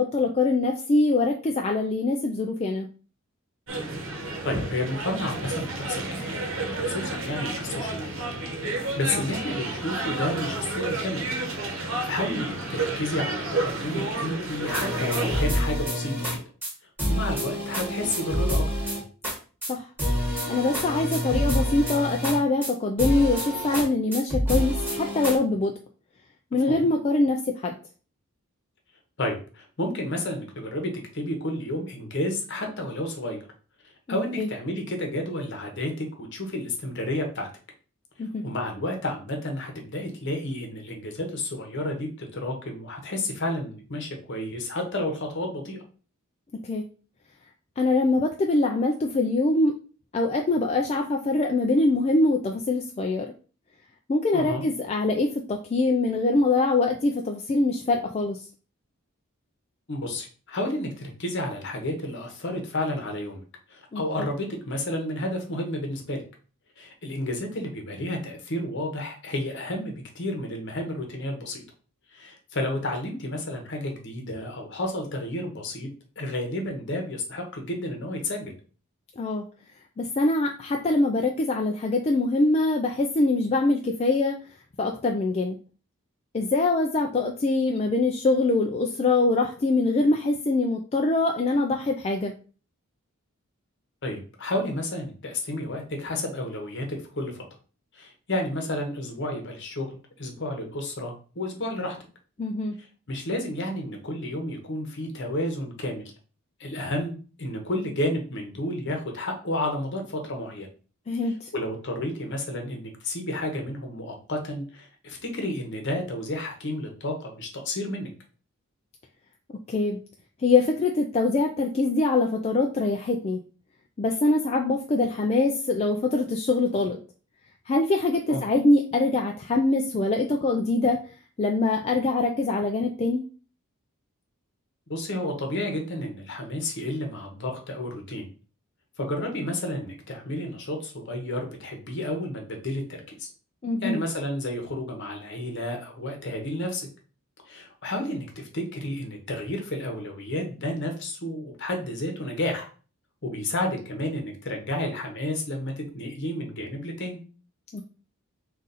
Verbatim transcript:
أبطل أقارن نفسي وأركز على اللي يناسب ظروفي أنا. طيب هي المقارنة على حسب أساسها يعني مش الصح، بس اللي احنا بنشوفه ده مش الصورة كاملة. حاولي تركزي على حاجة لو كان حاجة بسيطة ومع الوقت هتحسي بالرضا أكتر. صح، أنا بس عايزة طريقة بسيطة أتابع بيها تقدمي وأشوف فعلا إني ماشية كويس حتى ولو ببطء من غير ما أقارن نفسي بحد. طيب ممكن مثلا انك تجربي تكتبي كل يوم انجاز حتى ولو صغير، او انك أوكي. تعملي كده جدول لعاداتك وتشوفي الاستمرارية بتاعتك. مهم. ومع الوقت عامة هتبدأي تلاقي ان الانجازات الصغيرة دي بتتراكم وهتحسي فعلا انك ماشية كويس حتى لو الخطوات بطيئة. أوكي، أنا لما بكتب اللي عملته في اليوم أوقات ما بقاش عارفة أفرق ما بين المهم والتفاصيل الصغيرة. ممكن اها أركز على إيه في التقييم من غير ما أضيع وقتي في تفاصيل مش فارقة خالص. بصي، حاولي انك تركزي على الحاجات اللي أثرت فعلا على يومك او أوكي. قربتك مثلا من هدف مهم بالنسبة لك. الإنجازات اللي بيبقى ليها تأثير واضح هي أهم بكتير من المهام الروتينية البسيطة. فلو اتعلمتي مثلا حاجة جديدة أو حصل تغيير بسيط غالبا ده بيستحق جدا إن هو يتسجل. اه، بس أنا ع- حتى لما بركز على الحاجات المهمة بحس إني مش بعمل كفاية في أكتر من جانب. إزاي أوزع طاقتي ما بين الشغل والأسرة وراحتي من غير ما أحس إني مضطرة إن أنا أضحي بحاجة؟ طيب حاولي مثلا إنك تقسمي وقتك حسب أولوياتك في كل فترة. يعني مثلا أسبوع يبقى للشغل، أسبوع للأسرة، وأسبوع لراحتك. مهم. مش لازم يعني إن كل يوم يكون فيه توازن كامل. الأهم إن كل جانب من دول ياخد حقه على مدار فترة معينة. فهمت. ولو اضطريتي مثلا إنك تسيبي حاجة منهم مؤقتا، افتكري إن ده توزيع حكيم للطاقة مش تقصير منك. أوكي، هي فكرة التوزيع التركيز دي على فترات ريحتني، بس أنا ساعات بفقد الحماس لو فترة الشغل طالت. هل في حاجات اه تساعدني أرجع أتحمس وألاقي طاقة جديدة لما أرجع أركز على جانب تاني؟ بصي، هو طبيعي جدا إن الحماس يقل مع الضغط أو الروتين. فجربي مثلا إنك تعملي نشاط صغير بتحبيه أول ما تبدلي التركيز. يعني مهم. مثلا زي خروجة مع العيلة أو وقت هادي لنفسك. وحاولي إنك تفتكري إن التغيير في الأولويات ده نفسه بحد ذاته نجاح، وبيساعدك كمان إنك ترجعي الحماس لما تتنقلي من جانب لتاني.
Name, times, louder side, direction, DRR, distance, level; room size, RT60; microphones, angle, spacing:
voice 1, 0.0-2.9 9.1-9.2 19.7-19.9 20.5-25.7 26.5-27.7 34.1-34.5 38.2-38.4 46.6-46.8 47.8-49.7 50.1-53.3 54.1-58.4 63.9-64.3 79.2-79.4 80.0-84.4 84.8-85.6 86.3-92.3 102.4-102.7 111.1-111.5 119.7-120.0 120.4-123.4 124.0-127.0 127.7-131.0 131.4-133.2 143.6-144.0 157.7-157.8, left 2 dB, 30° left, 2 dB, 0.3 m, -23 dB
sound 1, 3.7-15.4, right 2 dB, 60° right, 1.0 m, -31 dB
voice 2, 4.4-6.4 6.8-8.1 8.6-11.3 11.8-16.4 17.1-18.6 26.7-26.9 29.2-33.4 33.8-37.5 38.4-45.8 54.3-54.6 59.9-63.4 63.7-66.2 66.8-71.6 72.1-75.9 76.2-78.5 94.0-96.9 97.1-97.5 97.9-102.0 103.1-106.0 106.6-110.7 111.5-118.1 128.3-128.4 134.9-138.3 139.0-143.3 143.8-146.9 147.5-152.7 153.2-157.2, left 1 dB, 55° left, 3 dB, 1.0 m, -31 dB
sound 2, 14.6-16.4 16.6-16.7 17.0-19.3 19.6-19.7 20.0-22.7 23.0-23.8 24.1-25.4, equal, 10° right, 1.3 m, -27 dB
4.0 x 2.5 x 4.0 m, 0.37 s
head